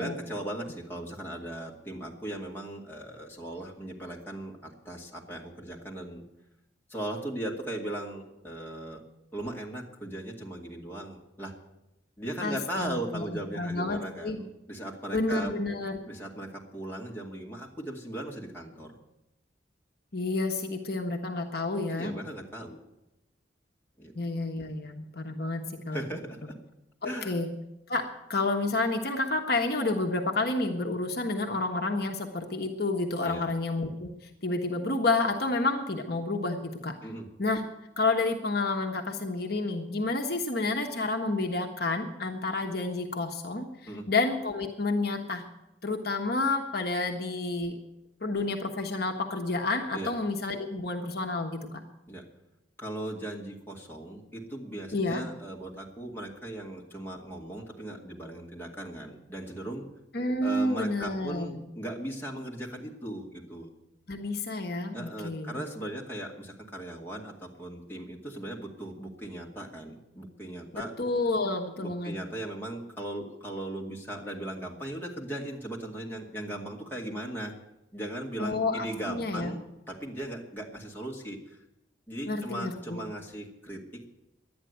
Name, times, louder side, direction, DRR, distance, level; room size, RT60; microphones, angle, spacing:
voice 1, 0.0-6.2 6.9-9.0 9.3-11.5 12.2-15.5 16.1-19.0 21.9-22.8 24.0-24.1 25.9-26.4 27.0-27.5 33.2-33.5 37.0-37.3 43.9-44.1 49.9-50.1 52.1-52.3 52.8-59.9 60.4-63.7 64.9-70.9 71.7-77.6 77.9-81.6 82.1-84.1, right 1 dB, 10° left, -2 dB, 2.3 m, -38 dB
voice 2, 12.4-13.2 13.5-14.4 15.1-16.0 20.1-22.1 24.1-26.0 27.0-27.5 27.9-28.0 28.3-34.1 34.4-37.0 37.4-37.6 38.0-45.5 45.8-47.8 48.2-51.8 54.9-55.3 60.1-61.6 64.1-65.6 70.7-72.2 78.4-79.5 82.3-83.0, left 2 dB, 55° left, 3 dB, 1.2 m, -30 dB
12.0 x 9.8 x 9.2 m, 0.92 s
head